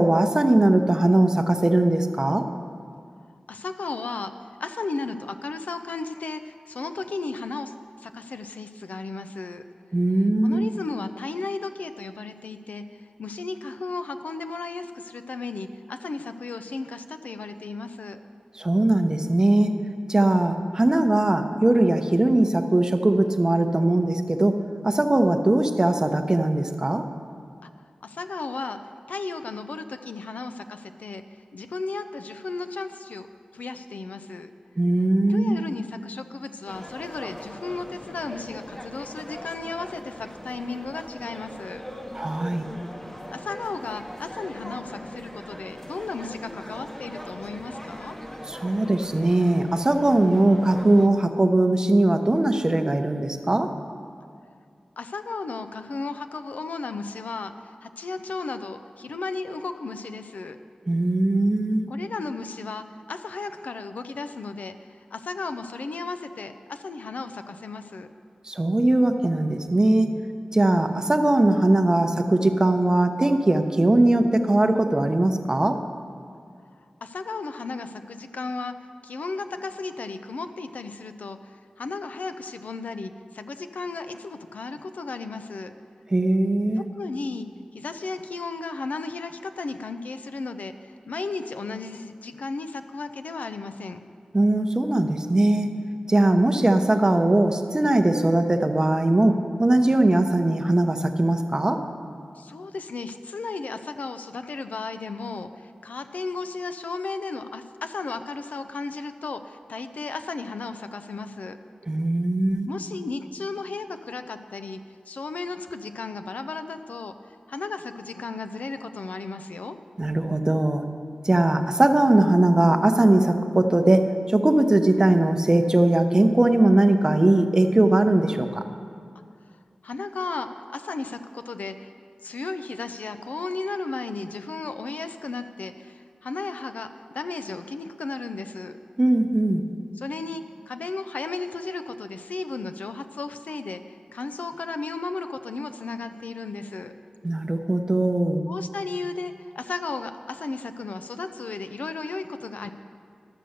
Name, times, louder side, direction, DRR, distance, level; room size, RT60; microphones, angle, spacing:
voice 1, 0.0-2.5 9.9-10.7 18.6-19.7 20.1-24.6 24.8-27.0 34.8-35.6 42.1-42.6 48.5-53.7 60.9-61.9 68.5-70.1 70.5-75.8 86.1-86.8 94.3-95.7 96.1-101.8 111.9-112.7 120.0-120.8 121.2-124.1 124.3-128.6 139.0-139.6 147.2-148.4, right 1 dB, 25° right, 7 dB, 0.7 m, -20 dB
voice 2, 3.5-4.3 4.6-9.6 10.4-12.8 13.2-18.2 28.0-28.8 29.1-31.2 31.5-33.3 33.5-34.5 35.3-41.8 43.3-48.2 55.0-60.6 61.9-64.8 65.1-68.1 77.0-78.7 79.0-85.7 86.8-87.5 87.7-94.0 102.4-111.6 112.7-114.8 115.1-117.2 117.5-119.8 129.8-131.9 132.2-138.8 140.0-146.9 148.5-152.7, left 3 dB, 85° left, 9 dB, 0.5 m, -34 dB
sound 1, 36.7-51.1, equal, 15° left, 0.9 m, -40 dB
12.5 x 6.8 x 6.4 m, 2.3 s
wide cardioid pair, 85°, 3 cm